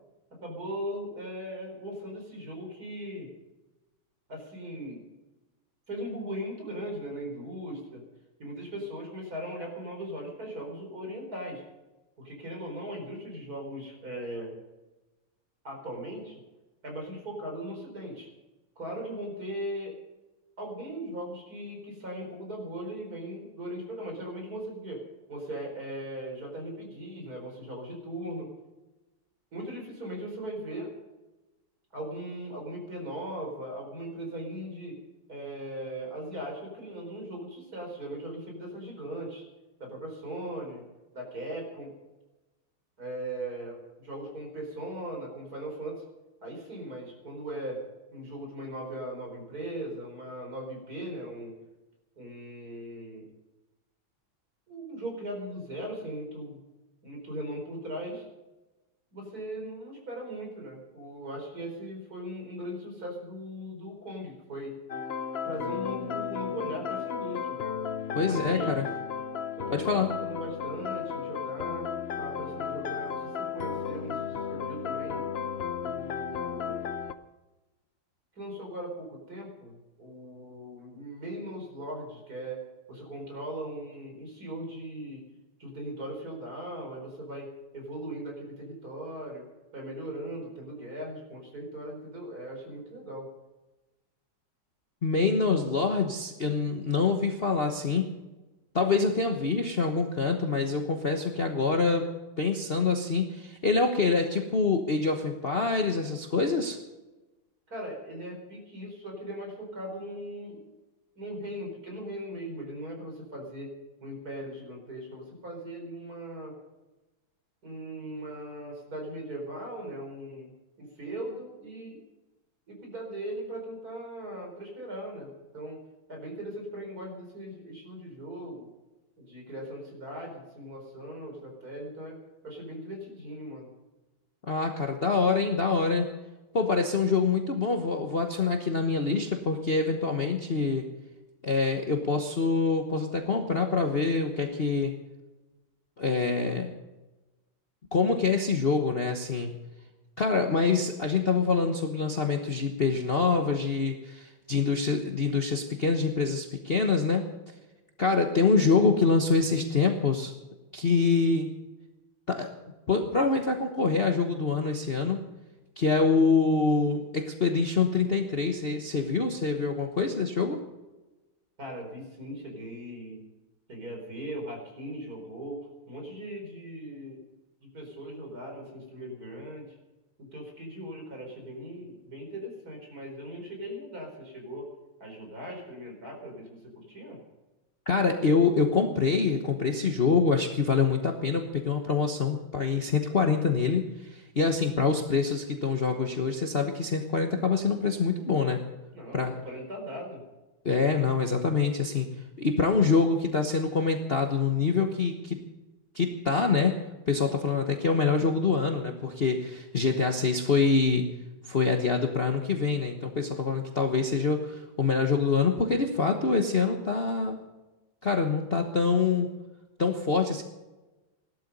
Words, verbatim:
acabou é, mostrando esse jogo que, assim, fez um burburinho muito grande, né, na indústria, e muitas pessoas começaram a olhar com novos olhos para jogos orientais. Porque, querendo ou não, a indústria de jogos é, atualmente é bastante focada no Ocidente. Claro que vão ter alguns jogos que, que saem um pouco da bolha e vêm do Oriente Médio, mas geralmente vão ser o quê? Vão ser é, J R P Gs, né? Vão ser jogos de turno. Muito dificilmente você vai ver algum, alguma I P nova, alguma empresa indie é, asiática criando um jogo de sucesso. Geralmente alguém sempre dessas gigantes, da própria Sony, da Capcom, é, jogos como Persona, como Final Fantasy, aí sim, mas quando é um jogo de uma nova, nova empresa, uma nova I P, né, um, um, um jogo criado do zero, sem muito, muito renome por trás, você não espera muito, né? Eu acho que esse foi um, um grande sucesso do, do Kong, que foi trazer um novo, um novo olhar para essa indústria. Pois é, cara. Pode falar. Que é, você controla um, um senhor de, de um território feudal, aí você vai evoluindo aquele território, vai melhorando, tendo guerras com outros territórios, entendeu? É, eu achei muito legal. Manor Lords, eu não ouvi falar assim. Talvez eu tenha visto em algum canto, mas eu confesso que agora, pensando assim, ele é o quê? Ele é tipo Age of Empires, essas coisas? Cara, ele é pique isso, só que ele é mais focado em num reino, pequeno reino mesmo. Ele não é para você fazer um império gigantesco, é você fazer uma, uma cidade medieval, né, um, um feudo e, e cuidar dele para tentar prosperar, né? Então é bem interessante para quem gosta desse estilo de jogo, de criação de cidade, de simulação, de estratégia. Então é, eu achei bem divertidinho, mano. Ah, cara, da hora, hein? Da hora. Pô, parece ser um jogo muito bom. Vou, vou adicionar aqui na minha lista, porque eventualmente é, eu posso, posso até comprar para ver o que é que. É, como que é esse jogo, né? Assim, cara, mas a gente tava falando sobre lançamentos de I Ps novas, de, de, indústria, de indústrias pequenas, de empresas pequenas, né? Cara, tem um jogo que lançou esses tempos que tá, provavelmente vai concorrer a jogo do ano esse ano, que é o Expedition trinta e três. Você viu? Você viu alguma coisa desse jogo? Cara, vi sim, cheguei, cheguei a ver, o Hakimi jogou, um monte de, de, de pessoas jogaram, assim, streamer grande. Então eu fiquei de olho, cara, achei bem, bem interessante, mas eu não cheguei a jogar. Você chegou a jogar, a experimentar pra ver se você curtia? Cara, eu, eu comprei, comprei esse jogo, acho que valeu muito a pena. Eu peguei uma promoção, paguei cento e quarenta nele. E assim, para os preços que estão os jogos de hoje, você sabe que cento e quarenta acaba sendo um preço muito bom, né? Não, Pra... quarenta dado. É, não, exatamente, assim. E para um jogo que está sendo comentado no nível que, que, que tá, né? O pessoal tá falando até que é o melhor jogo do ano, né? Porque G T A seis foi, foi adiado para ano que vem, né? Então o pessoal tá falando que talvez seja o melhor jogo do ano, porque de fato esse ano tá... Cara, não tá tão, tão forte assim.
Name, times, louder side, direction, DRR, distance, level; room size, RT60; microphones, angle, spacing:
voice 1, 0.4-3.3 4.3-5.0 5.9-8.0 8.4-11.6 12.2-14.5 15.6-16.4 16.8-18.3 18.8-20.0 20.6-28.5 29.5-30.9 31.9-35.0 35.3-39.5 39.8-40.8 41.1-41.9 43.0-46.0 46.4-47.8 48.1-51.6 52.2-53.3 54.7-56.6 57.0-58.2 59.1-64.8 65.4-67.6 68.2-68.8 69.6-71.9 72.2-75.2 75.7-76.8 78.3-85.2 85.6-89.4 89.7-93.3 107.7-110.7 111.2-116.5 117.6-120.5 120.8-122.0 122.7-125.8 126.1-128.7 129.2-132.2 132.4-133.7 171.6-173.2 173.7-177.2 177.6-179.7 180.2-184.7 185.0-187.2 198.9-200.2, right 1 dB, 45° right, 1 dB, 4.9 m, -39 dB
sound 1, 64.9-77.1, left 7 dB, 80° left, 0.5 m, -34 dB
voice 2, 68.1-68.9 69.7-70.1 95.0-98.1 98.7-102.1 102.4-106.8 134.5-136.1 136.5-140.9 141.4-144.9 146.0-146.7 147.9-149.6 150.2-157.3 158.0-160.3 160.7-161.5 162.3-162.5 162.9-165.3 165.8-170.6 187.9-198.6 199.1-199.3 200.6-202.1 202.4-205.4 205.9-211.1 211.5-217.4 218.0-219.3 219.8-220.4, left 4 dB, 35° left, 4 dB, 1.1 m, -25 dB
17.5 x 12.5 x 5.4 m, 1.1 s
omnidirectional pair, 2.2 m